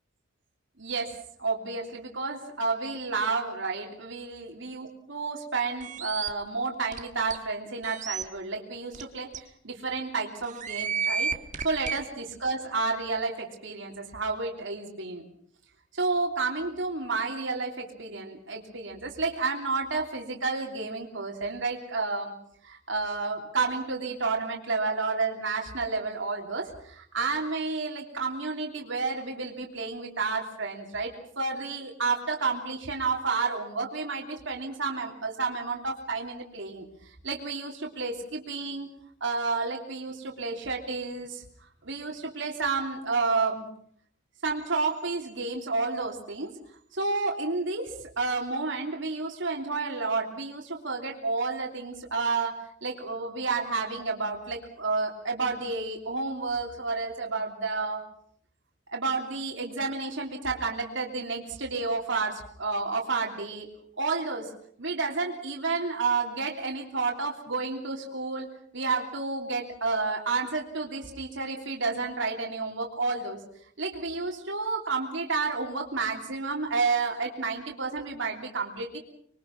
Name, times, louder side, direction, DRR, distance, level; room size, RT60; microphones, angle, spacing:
voice 1, 0.8-9.3 9.6-11.3 11.6-15.2 15.9-22.3 22.6-36.9 37.2-38.9 39.2-41.4 41.8-43.7 44.4-46.5 46.9-58.0 58.9-63.7 64.0-64.5 64.8-73.4 73.8-79.0, right 4 dB, 60° right, 1 dB, 3.2 m, -30 dB
sound 1, 5.8-6.3 6.9-7.0 7.3-7.4 7.8-8.2 8.9-9.0 9.3-9.4 10.4-12.0, right 6 dB, 35° right, 1.6 m, -31 dB
25.5 x 22.5 x 6.0 m, 0.63 s
head